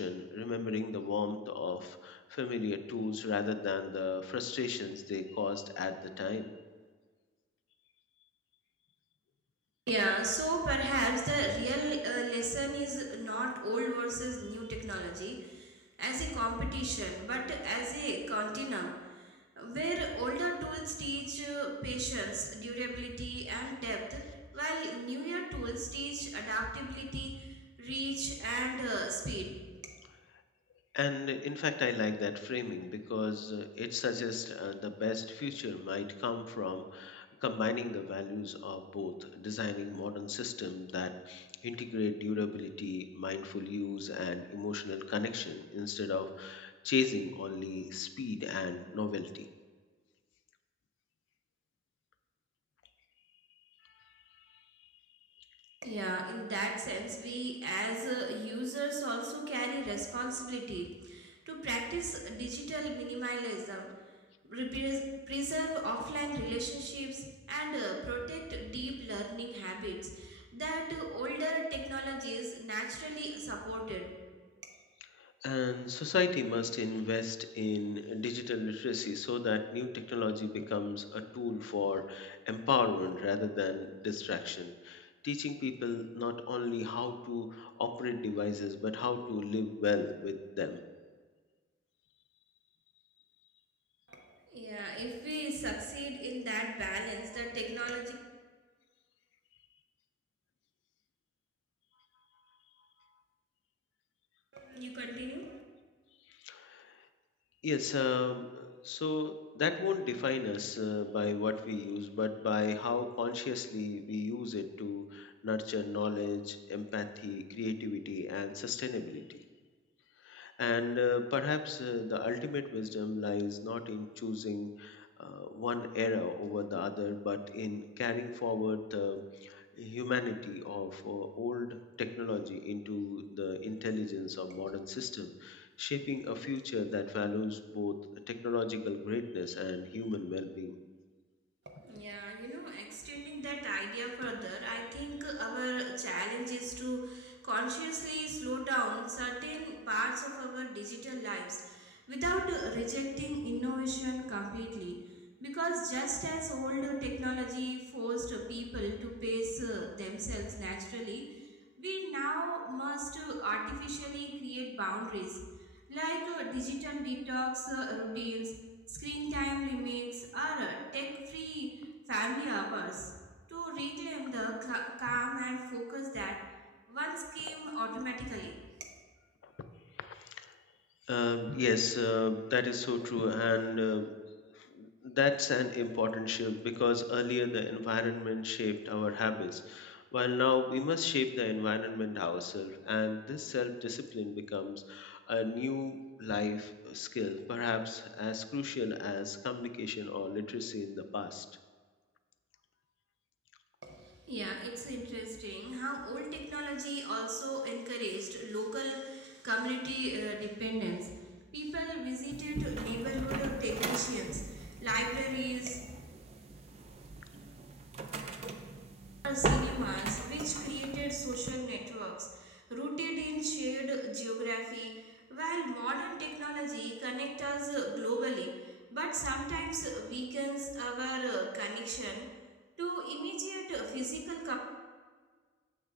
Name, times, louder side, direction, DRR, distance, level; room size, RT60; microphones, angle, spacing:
voice 1, 0.0-6.5 30.9-49.5 75.0-90.8 106.4-107.0 107.6-119.4 120.2-137.9 138.3-140.8 179.4-179.5 180.0-180.6 181.1-184.1 184.4-201.5, left 5 dB, 85° left, 11 dB, 0.4 m, -34 dB
voice 2, 9.9-18.9 19.6-29.5 55.8-63.9 64.5-74.1 94.1-94.2 94.5-98.1 104.5-105.6 141.8-155.0 155.4-161.3 161.8-165.4 165.9-168.5 168.9-171.7 172.1-173.1 173.5-176.4 176.9-178.5 203.8-211.1 211.5-215.8 219.2-232.3 232.8-234.6, right 2 dB, 70° right, 3 dB, 0.8 m, -36 dB
sound 1, 212.3-221.5, right 3 dB, 35° right, 0.3 m, -39 dB
6.5 x 6.4 x 2.5 m, 1.4 s
head